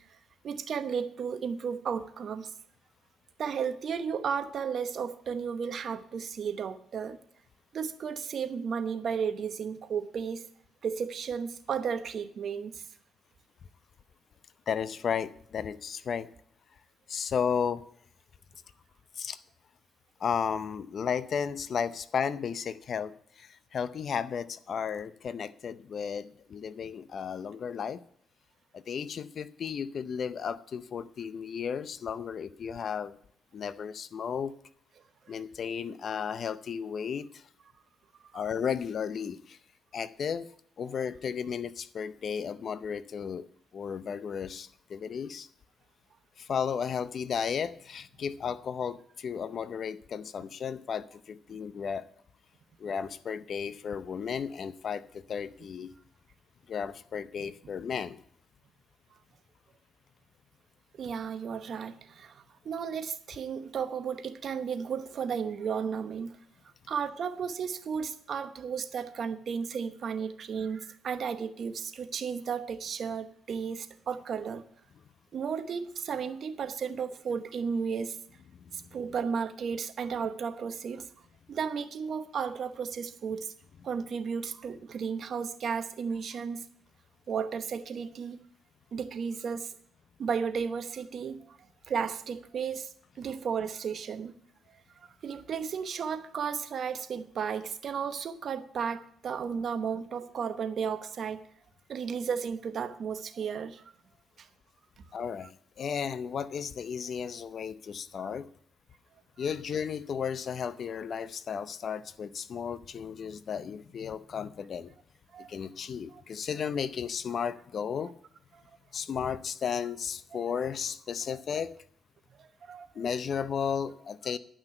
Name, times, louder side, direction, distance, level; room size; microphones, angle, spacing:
voice 1, 0.4-2.5 3.4-7.2 7.7-10.5 10.8-12.8 35.3-35.4 38.3-38.4 60.9-66.4 66.9-74.6 75.3-78.2 78.7-81.1 81.5-83.5 83.8-86.6 87.3-88.4 88.9-89.7 90.2-91.6 91.9-94.3 95.2-101.4 101.9-103.9 104.4-104.5 105.0-105.1 115.3-115.6 116.1-116.2 118.0-118.1 120.4-120.6 122.3-123.0, right 6 dB, 55° right, 1.0 m, -34 dB
voice 2, 14.7-16.3 17.1-17.8 19.2-19.4 20.2-28.0 28.7-33.2 33.5-34.5 35.3-37.5 38.3-39.6 39.9-40.5 40.8-43.5 43.7-45.5 46.4-52.1 52.8-55.9 56.7-58.2 78.5-78.7 105.1-108.5 109.4-114.9 115.5-118.2 118.9-121.7 122.9-124.4, left 7 dB, 55° left, 0.6 m, -34 dB
11.0 x 6.0 x 8.9 m
cardioid pair, 90°, 0 cm